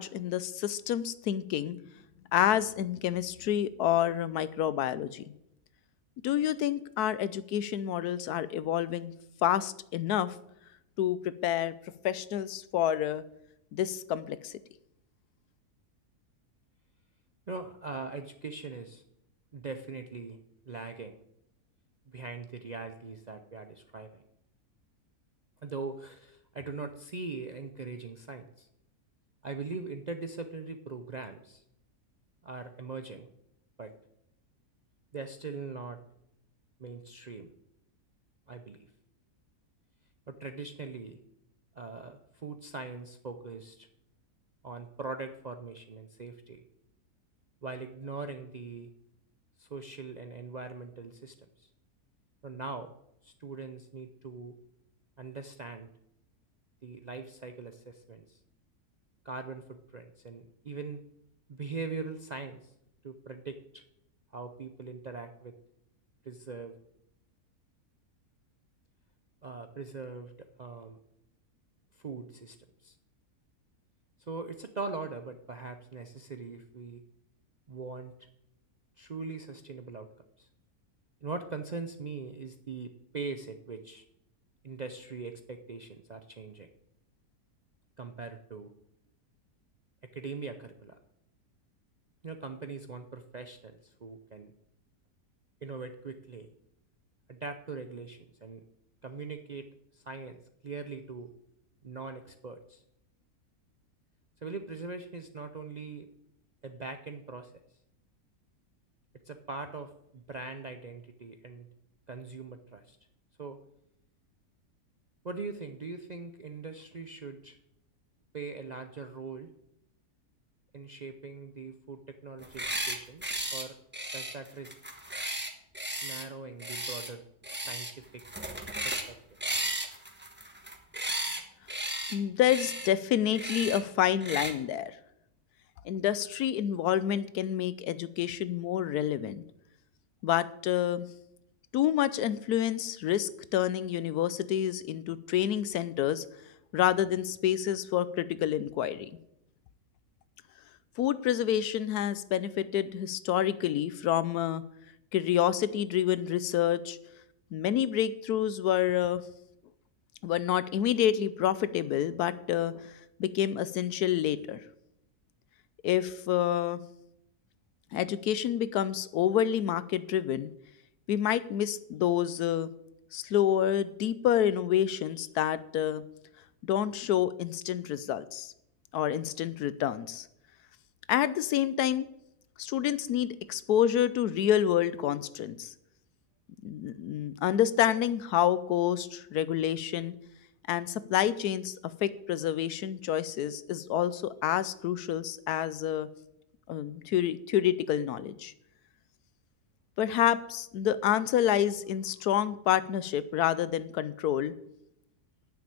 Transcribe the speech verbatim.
in the systems thinking as in chemistry or microbiology. Do you think our education models are evolving fast enough to prepare professionals for uh, this complexity? No, uh, education is definitely lagging behind the realities that we are describing. Though I do not see encouraging signs. I believe interdisciplinary programs are emerging, but they're still not mainstream, I believe. But traditionally, uh, food science focused on product formation and safety while ignoring the social and environmental systems. So now, students need to understand the life cycle assessments, carbon footprints, and even behavioral science to predict how people interact with preserved, uh, preserved um, food systems. So it's a tall order, but perhaps necessary if we want truly sustainable outcomes. And what concerns me is the pace at which industry expectations are changing compared to academia curricula. You know, companies want professionals who can innovate quickly, adapt to regulations, and communicate science clearly to non experts. So, value preservation is not only a back end process, it's a part of brand identity and consumer trust. So, what do you think? Do you think industry should play a larger role in shaping the food technology education, or does that risk narrowing the broader scientific perspective? There's definitely a fine line there. Industry involvement can make education more relevant, but uh, too much influence risk turning universities into training centers rather than spaces for critical inquiry. Food preservation has benefited historically from uh, curiosity driven research. Many breakthroughs were, uh, were not immediately profitable but uh, became essential later. If uh, education becomes overly market driven, we might miss those uh, slower, deeper innovations that uh, don't show instant results or instant returns. At the same time, students need exposure to real world constraints. Mm, Understanding how cost, regulation, and supply chains affect preservation choices is also as crucial as uh, um, theory, theoretical knowledge. Perhaps the answer lies in strong partnership rather than control.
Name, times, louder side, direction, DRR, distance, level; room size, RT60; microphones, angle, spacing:
voice 1, 0.0-1.8 2.3-5.2 6.2-9.1 9.4-10.3 11.0-11.7 12.0-13.2 13.7-14.5 132.1-135.0 135.8-139.4 140.2-141.1 141.7-146.2 146.7-149.1 151.0-154.6 155.1-157.0 157.5-159.2 160.2-162.9 163.2-164.6 165.8-166.8 167.9-170.5 171.1-172.7 173.1-176.0 176.6-178.5 178.9-180.3 181.1-182.0 182.6-185.7 186.6-190.1 190.7-191.7 192.0-196.1 196.7-198.5 200.0-204.5, left 11 dB, 85° left, 16 dB, 1.2 m, -28 dB
voice 2, 17.5-19.0 19.5-20.4 20.7-21.2 22.1-24.2 25.6-28.7 29.4-31.6 32.4-33.3 33.8-33.9 35.1-36.0 36.8-37.5 38.5-38.9 40.3-41.2 41.7-43.9 44.6-46.6 47.6-48.9 49.6-51.7 52.4-52.9 53.2-54.5 55.2-55.9 56.8-58.4 59.2-61.0 61.5-62.7 63.0-63.8 64.3-65.6 66.2-66.7 69.4-71.0 71.9-72.6 72.8-73.0 74.3-77.0 77.7-78.1 79.0-80.1 80.4-80.5 81.2-84.0 84.6-86.7 88.0-88.7 90.1-91.0 92.2-94.5 95.6-96.5 97.3-98.6 99.0-99.7 99.9-101.3 101.8-102.8 104.4-106.1 106.6-107.5 109.2-111.7 112.1-113.0 113.4-113.6 115.2-117.6 118.3-119.5 120.7-123.2 123.5-123.8 124.1-124.8 126.0-127.2 127.5-128.4 128.8-129.2, right 4 dB, 55° right, 7 dB, 0.4 m, -41 dB
Angry bird screaming, 122.4-123.0 123.2-123.6 123.9-126.2 126.6-127.1 127.4-127.9 128.2-129.1 129.4-131.4 131.7-132.2 132.4-132.9 133.3-133.8 134.2-134.5, right 1 dB, 10° right, 1.1 m, -35 dB
9.4 x 7.0 x 8.5 m, 0.80 s
omnidirectional pair, 1.6 m